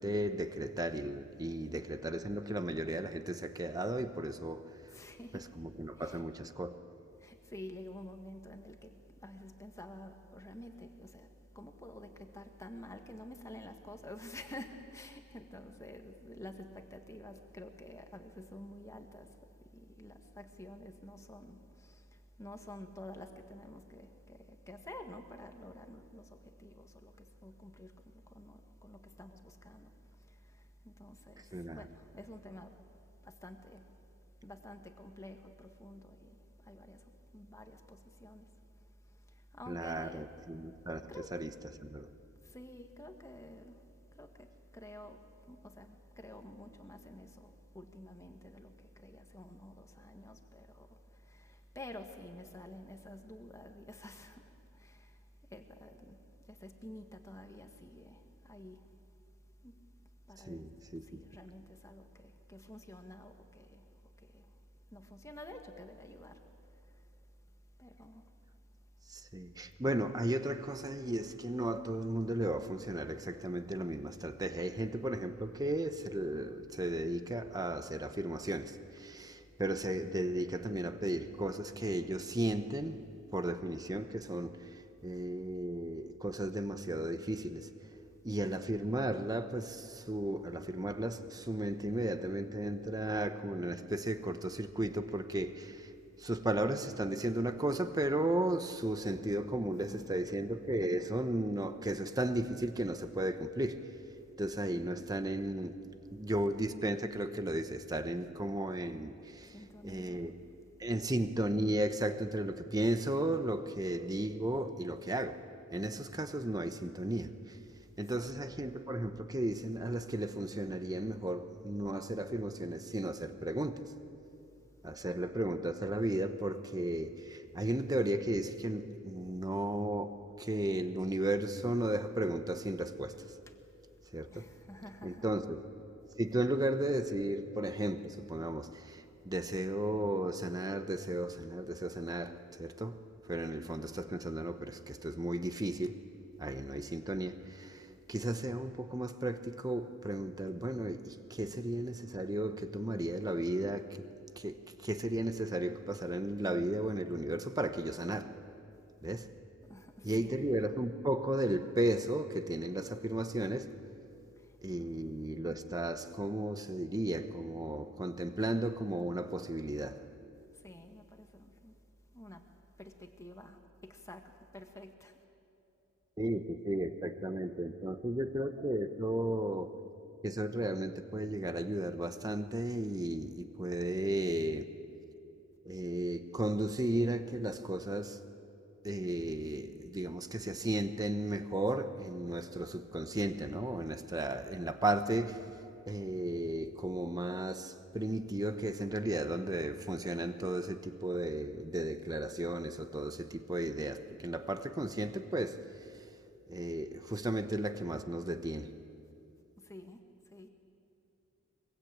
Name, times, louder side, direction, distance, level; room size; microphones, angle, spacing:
voice 1, 0.0-4.7 5.6-6.8 31.5-31.9 39.7-41.5 41.8-42.1 60.5-61.2 69.1-83.0 83.3-87.7 88.2-95.9 96.2-103.9 104.4-105.8 106.1-109.5 109.8-110.3 110.8-115.4 115.7-117.6 118.0-123.8 124.8-133.2 134.1-134.5 135.0-135.6 136.2-146.0 146.4-154.1 154.4-158.3 159.0-159.3 160.0-163.7 164.6-170.0 176.2-179.7 180.2-184.7 185.6-188.2 188.8-206.1 206.5-208.8, right 1 dB, 20° right, 1.0 m, -35 dB
voice 2, 4.9-5.6 5.9-6.2 7.2-32.8 33.2-34.0 34.4-38.5 39.1-40.3 41.1-41.3 42.4-43.8 44.1-59.0 59.6-59.8 60.3-60.7 61.0-64.5 64.9-66.4 66.8-67.1 67.8-68.2 99.7-100.3 109.4-110.4 111.1-111.2 118.0-118.5 125.0-125.2 133.4-133.6 134.3-135.3 159.6-160.5 164.4-165.0 170.5-171.7 172.1-172.5 172.8-175.2 209.6-210.5, left 1 dB, 15° left, 1.6 m, -51 dB
23.5 x 22.5 x 8.7 m
head